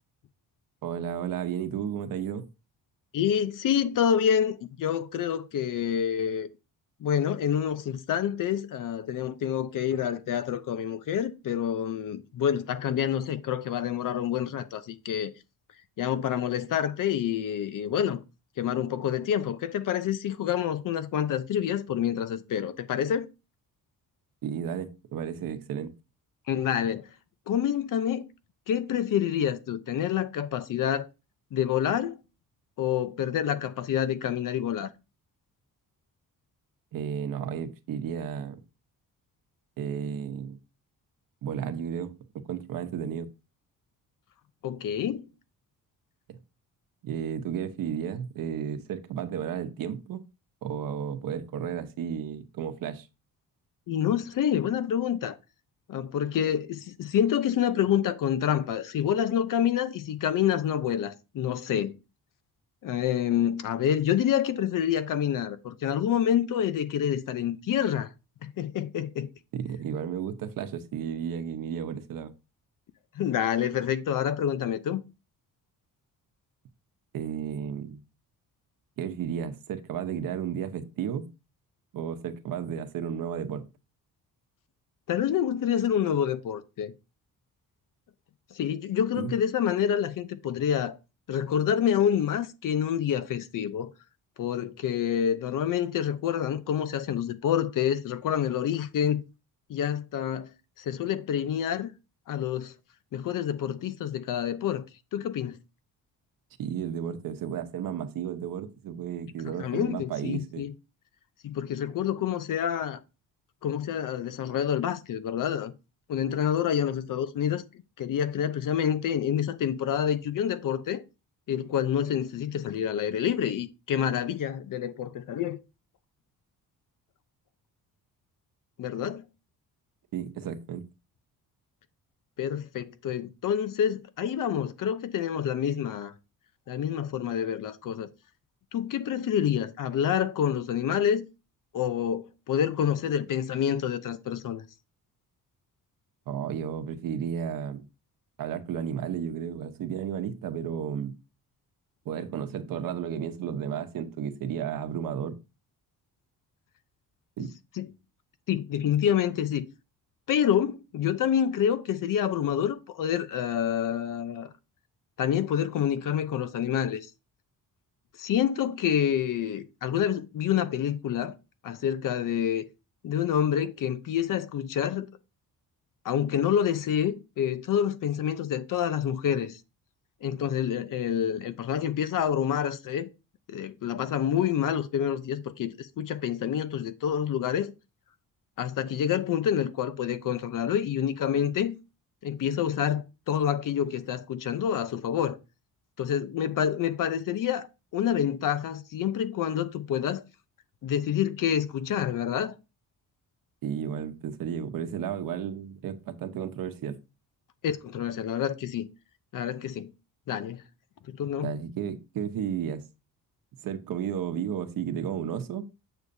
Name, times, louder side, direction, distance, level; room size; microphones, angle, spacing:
voice 1, 0.8-2.4 24.4-25.9 36.9-38.6 39.8-40.6 41.4-42.1 42.5-43.3 46.3-46.4 47.0-50.2 50.6-53.1 69.5-72.3 77.1-78.0 79.0-81.3 81.9-83.7 89.1-89.3 106.6-110.7 130.1-130.8 146.3-147.9 148.4-151.2 152.1-155.4 157.4-157.5 203.6-207.0 211.4-212.9 213.6-215.7, right 8 dB, 65° right, 1.0 m, -33 dB
voice 2, 3.1-6.5 7.0-15.3 16.0-18.2 18.6-23.3 26.5-27.1 27.5-28.2 28.7-31.1 31.5-32.2 32.8-34.9 44.6-45.3 53.9-55.4 55.9-62.0 62.8-68.1 68.4-69.3 73.1-75.0 85.1-86.9 88.5-91.0 91.3-93.9 94.4-99.2 99.7-101.9 102.3-102.7 103.1-105.6 109.6-110.7 111.4-113.0 113.6-115.7 116.1-117.6 118.0-121.0 121.5-125.6 128.8-129.2 132.4-136.1 136.7-138.1 138.7-141.3 141.7-144.6 157.4-157.5 157.8-157.9 158.5-159.7 160.3-164.5 165.2-167.1 168.2-171.4 171.6-172.6 173.0-175.1 176.0-179.6 180.2-183.1 183.5-187.7 188.6-191.8 192.2-195.4 196.0-197.7 197.9-200.2 200.8-202.5 207.6-208.9 209.3-209.9 210.3-210.6 211.1-211.5, left 9 dB, 60° left, 0.8 m, -27 dB
8.2 x 6.8 x 2.7 m
cardioid pair, 135°, 36 cm